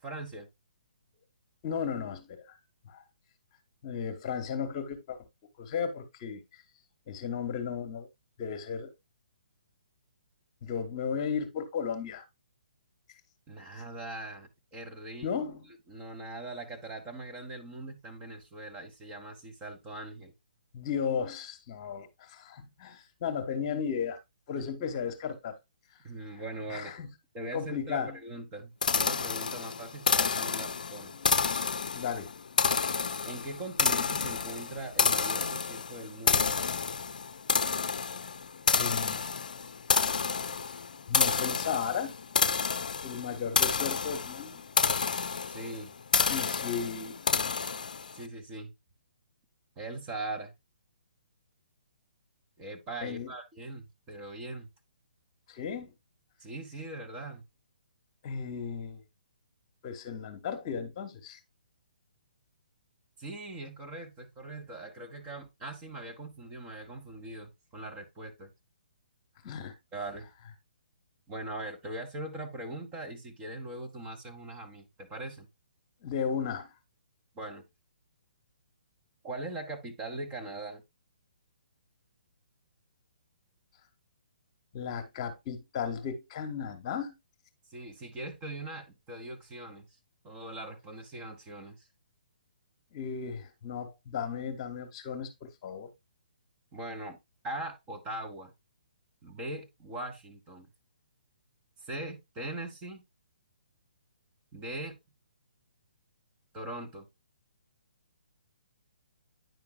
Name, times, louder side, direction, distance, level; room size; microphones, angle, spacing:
voice 1, 0.0-0.5 13.5-15.3 15.9-20.3 24.5-24.7 26.0-26.9 27.3-31.2 33.2-36.6 45.5-45.9 47.3-47.5 48.1-48.7 49.8-50.5 52.6-54.7 56.4-57.4 63.2-68.5 69.9-70.3 71.3-75.5 77.3-77.6 79.2-80.8 87.7-89.8 90.2-91.8 96.7-97.2 97.4-98.5 99.2-100.7 101.8-103.0 104.5-105.0 106.5-107.1, right 2 dB, 20° right, 1.2 m, -41 dB
voice 2, 1.6-2.6 2.8-3.0 3.8-5.2 5.6-6.6 7.1-8.1 8.4-8.9 10.6-12.2 15.2-15.7 20.7-24.2 24.5-25.6 26.3-26.4 26.7-27.1 27.5-28.2 31.9-32.3 38.8-39.3 41.1-42.1 43.0-44.6 46.3-47.1 53.0-53.3 55.5-55.9 58.2-59.0 59.8-61.4 69.4-69.7 76.0-76.7 84.7-87.1 92.9-95.9, left 7 dB, 35° left, 1.2 m, -35 dB
sound 1, 28.8-48.2, left 5 dB, 60° left, 0.5 m, -29 dB
9.5 x 5.8 x 2.2 m
figure-of-eight pair, 130°, 5 cm